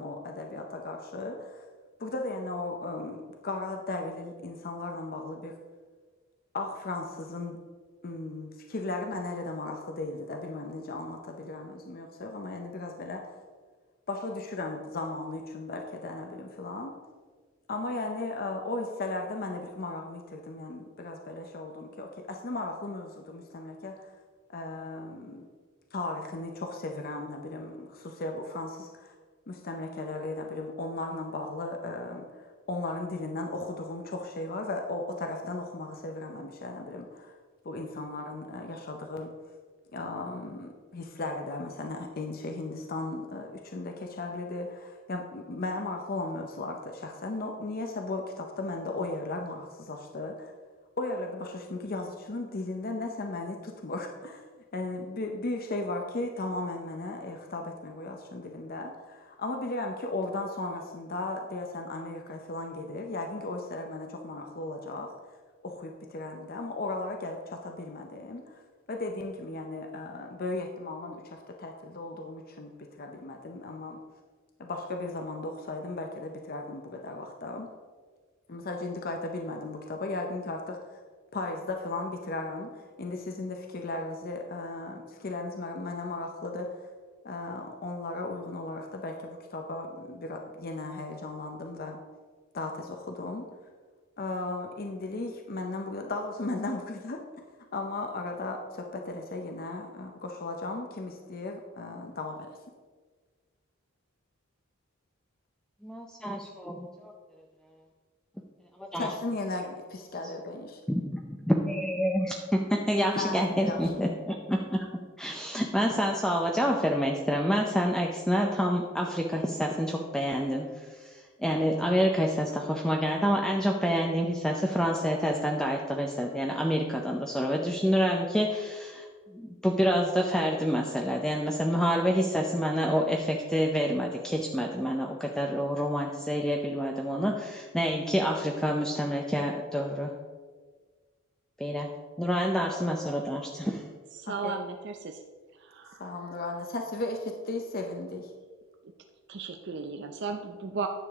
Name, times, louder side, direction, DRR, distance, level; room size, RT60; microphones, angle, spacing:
voice 1, 0.0-1.6 2.0-5.5 6.5-7.6 8.0-13.3 14.1-16.9 17.7-24.1 24.5-25.5 25.9-29.1 29.5-37.3 37.6-39.3 39.9-50.5 51.0-54.4 54.7-65.1 65.6-68.6 68.9-74.0 74.6-77.7 78.5-81.0 81.3-86.9 87.2-92.0 92.5-93.5 94.2-97.2 97.7-102.5 109.0-110.8 113.1-113.8 142.6-142.8 144.3-144.5 146.0-148.3, left 2 dB, 45° left, 3 dB, 0.6 m, -36 dB
voice 2, 105.8-107.1 108.8-109.1 110.9-114.9 115.2-140.1 141.6-141.9 142.2-143.9, equal, 5° left, 0 dB, 0.5 m, -28 dB
voice 3, 144.2-145.2 145.6-146.0 149.3-150.9, right 4 dB, 55° right, 5 dB, 0.5 m, -35 dB
10.0 x 6.8 x 3.5 m, 1.5 s
head